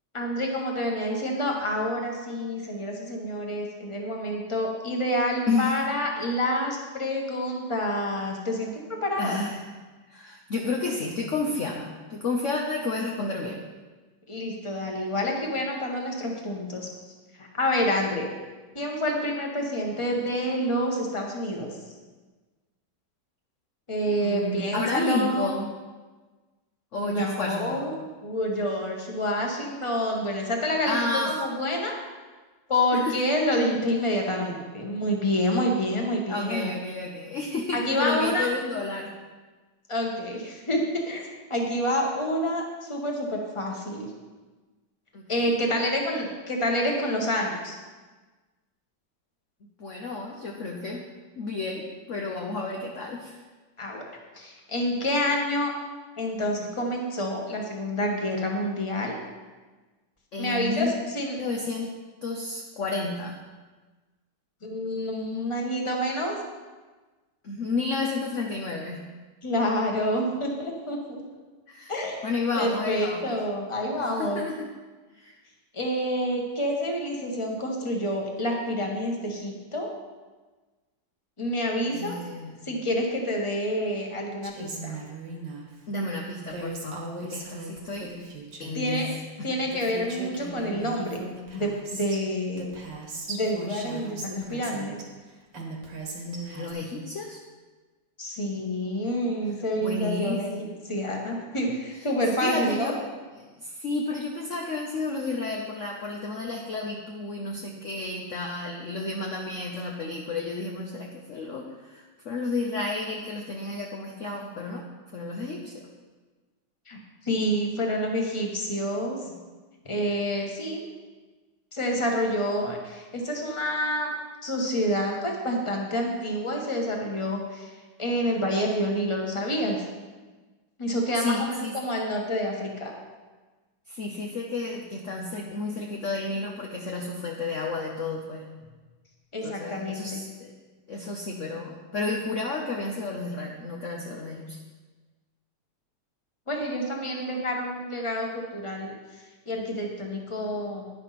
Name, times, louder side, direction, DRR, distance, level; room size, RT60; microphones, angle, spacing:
voice 1, 0.1-8.7 9.0-9.4 14.3-16.9 17.4-18.2 18.7-21.7 23.9-25.5 26.9-27.9 28.2-31.9 32.7-36.7 37.7-38.5 39.9-44.1 45.3-47.7 53.8-54.0 54.3-55.7 56.2-59.1 60.4-60.9 61.1-61.4 64.6-66.4 69.4-71.2 71.9-72.3 72.5-74.4 75.7-79.9 81.4-82.1 82.6-85.0 88.7-89.1 89.4-91.2 91.5-92.8 93.3-95.0 98.2-102.9 116.9-119.3 119.8-120.9 121.7-124.1 124.4-127.7 128.0-129.8 130.8-132.9 139.3-140.2 146.5-150.9, equal, 15° left, 0 dB, 1.5 m, -28 dB
voice 2, 9.2-9.6 10.1-13.6 24.2-25.7 26.9-27.8 30.8-31.4 33.0-33.2 36.3-39.1 45.1-45.5 49.8-51.0 51.4-53.4 60.3-60.9 61.4-61.9 62.2-63.4 67.4-69.0 71.7-71.9 72.2-73.4 74.2-74.6 75.1-75.4 81.9-82.6 85.9-88.1 88.6-89.1 89.4-89.5 96.2-97.4 99.8-100.7 102.4-103.0 103.4-114.9 115.1-115.9 119.2-119.4 131.1-131.8 133.9-138.4 139.4-140.5 140.9-144.6, left 3 dB, 50° left, 0 dB, 1.1 m, -31 dB
Female speech woman speaking, 84.4-85.7 86.5-88.8 89.4-89.5 89.7-92.2 92.6-95.0 95.5-96.7, right 3 dB, 80° right, 2.3 m, -38 dB
11.0 x 10.5 x 4.2 m, 1.3 s
omnidirectional pair, 1.9 m